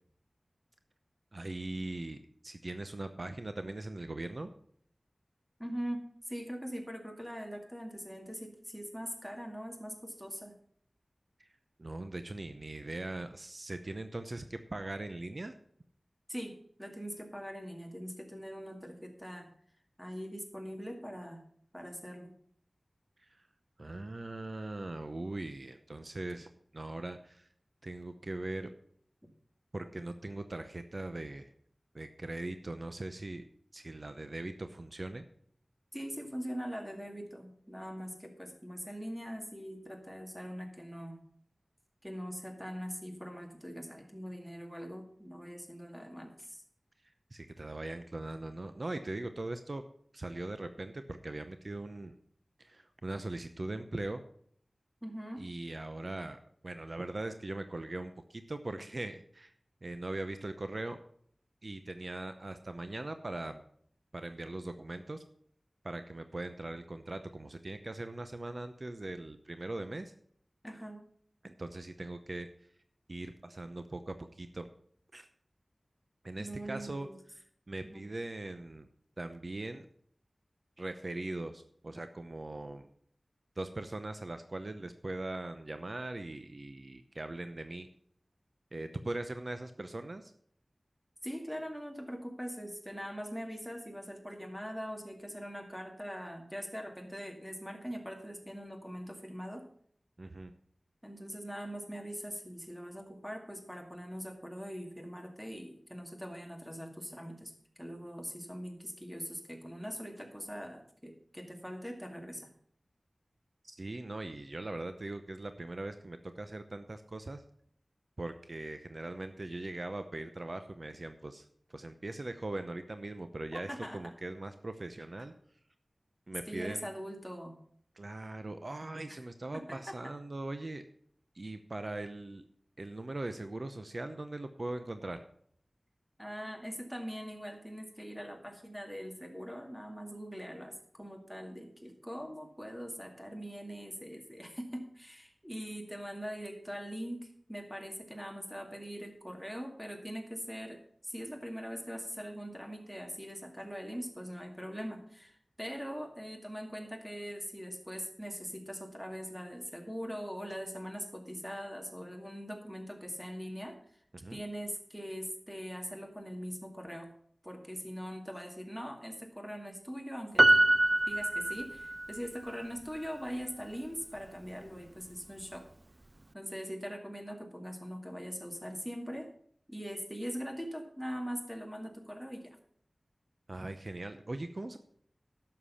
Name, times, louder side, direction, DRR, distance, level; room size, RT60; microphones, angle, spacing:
voice 1, 1.3-2.2 2.4-4.5 11.4-11.5 11.8-15.5 23.8-27.5 27.8-28.7 29.7-31.5 31.9-33.4 33.7-35.3 47.3-49.8 50.1-52.2 52.6-54.2 55.4-59.5 59.8-61.0 61.6-63.6 64.1-65.2 65.8-70.1 71.4-72.5 73.1-74.6 75.1-75.3 76.2-77.1 77.7-78.9 79.2-79.9 80.8-82.9 83.6-87.9 88.7-90.3 100.2-100.5 113.6-117.4 118.2-121.5 121.7-125.3 126.3-126.9 128.0-130.8 131.3-132.4 132.8-135.2 164.1-164.4 183.5-184.8, right 2 dB, 55° right, 9 dB, 0.7 m, -40 dB
voice 2, 5.6-10.5 16.3-19.5 20.0-21.4 21.7-22.3 35.9-41.2 42.0-46.6 55.0-55.5 70.6-71.0 76.4-77.2 77.8-78.0 91.2-99.7 101.0-112.5 123.5-124.0 126.5-127.5 129.1-129.2 129.5-130.1 136.2-163.8 164.3-167.1 167.4-170.6 171.1-175.7 176.3-179.3 179.7-182.6, equal, ahead, 3 dB, 2.1 m, -42 dB
Piano, 170.4-172.2 172.5-172.6, right 1 dB, 40° right, 0.3 m, -25 dB
11.5 x 6.8 x 5.6 m, 0.62 s
wide cardioid pair, 55°, 0 cm